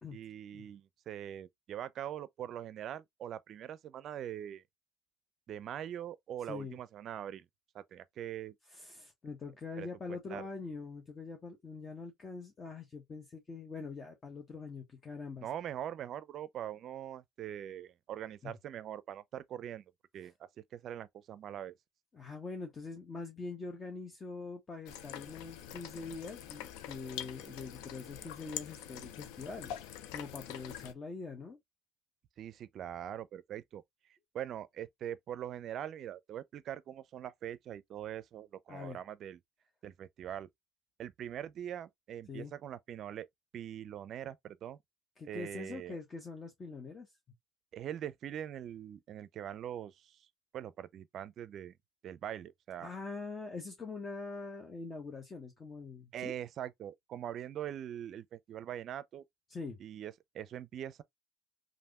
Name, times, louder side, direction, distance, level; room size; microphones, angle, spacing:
voice 1, 0.1-4.6 5.5-7.5 7.7-8.5 9.8-10.4 15.4-21.7 32.4-33.8 34.3-39.4 39.8-40.5 41.0-43.3 43.5-44.8 45.2-46.0 47.7-50.3 50.5-51.8 52.0-52.9 56.1-59.2 59.8-61.0, right 10 dB, 55° right, 0.4 m, -42 dB
voice 2, 8.7-15.5 18.4-18.6 20.2-20.3 22.1-31.6 38.7-39.0 42.3-42.5 45.2-47.1 52.8-56.3 59.5-59.8, left 4 dB, 30° left, 0.8 m, -44 dB
sound 1, 24.9-30.9, left 10 dB, 85° left, 0.4 m, -45 dB
3.4 x 2.5 x 2.3 m
supercardioid pair, 90°, 0 cm